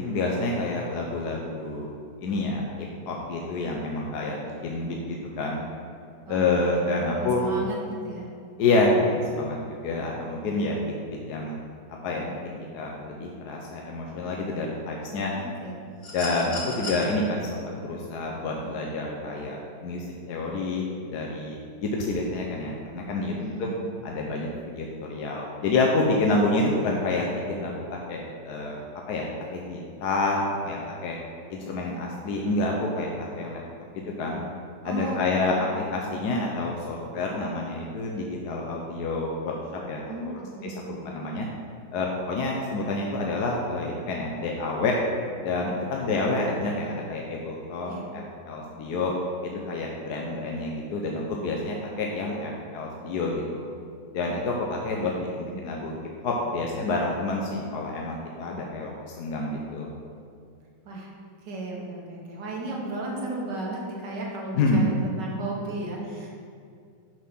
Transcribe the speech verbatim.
Biasanya kayak lagu-lagu ini ya, hip hop gitu yang emang kayak bikin beat gitu kan. Eee, Oh, dan yang aku semangat gitu ya? iya, bikin semangat juga atau mungkin ya beat-beat yang apa ya, bikin kita lebih ngerasa emosional gitu dan vibes-nya. Dan aku juga ini kan sempat berusaha buat belajar kayak music theory dari YouTube sih biasanya kan ya, karena kan di YouTube tuh ada banyak video tutorial. Jadi aku bikin lagunya itu bukan kayak bikin lagu pakai, eee, apa ya, pakai gitar, kayak pakai instrumen yang asli, enggak, aku kayak pakai laptop gitu kan. Ada kayak Oh. aplikasinya atau software namanya itu Digital Audio Workshop ya, atau Mmm. Workspace aku lupa namanya. Eee, pokoknya sebutannya itu adalah, eee, itu kayak D-A-W dan itu kan D-A-W ada banyak ya, ada kayak Ableton, Iya. F-L Studio, itu kayak brand-brand-nya gitu dan aku biasanya pakai yang F-L Studio gitu. Dan itu aku pakai buat bikin-bikin lagu hip hop biasanya bareng temen sih kalau emang kita ada kayak waktu senggang gitu. Wah, oke oke oke oke. Wah, ini obrolan seru banget nih, Kak, ya, kalau bicara tentang hobi ya.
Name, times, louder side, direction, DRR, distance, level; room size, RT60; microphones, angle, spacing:
voice 1, 0.0-1.9 2.2-5.6 6.3-7.4 8.6-11.6 12.0-15.3 16.1-23.3 23.6-23.7 24.0-27.7 28.1-28.8 29.1-30.4 30.6-31.2 31.5-33.1 33.4-33.6 33.9-34.4 34.8-39.5 39.9-41.5 41.9-45.0 45.4-49.1 49.4-53.7 54.1-55.9 56.2-59.9 64.5-65.0, left 2 dB, 70° left, -1 dB, 1.3 m, -28 dB
voice 2, 6.3-8.3 15.3-15.8 23.4-23.7 34.8-35.9 40.1-41.0 47.8-48.0 54.9-55.1 55.4-55.6 60.9-61.1 61.5-66.4, right 2 dB, 75° right, -2 dB, 2.1 m, -35 dB
sound 1, 16.0-17.0 18.6-18.7, left 2 dB, 35° left, 1.8 m, -35 dB
7.5 x 5.6 x 6.1 m, 2.3 s
omnidirectional pair, 1.9 m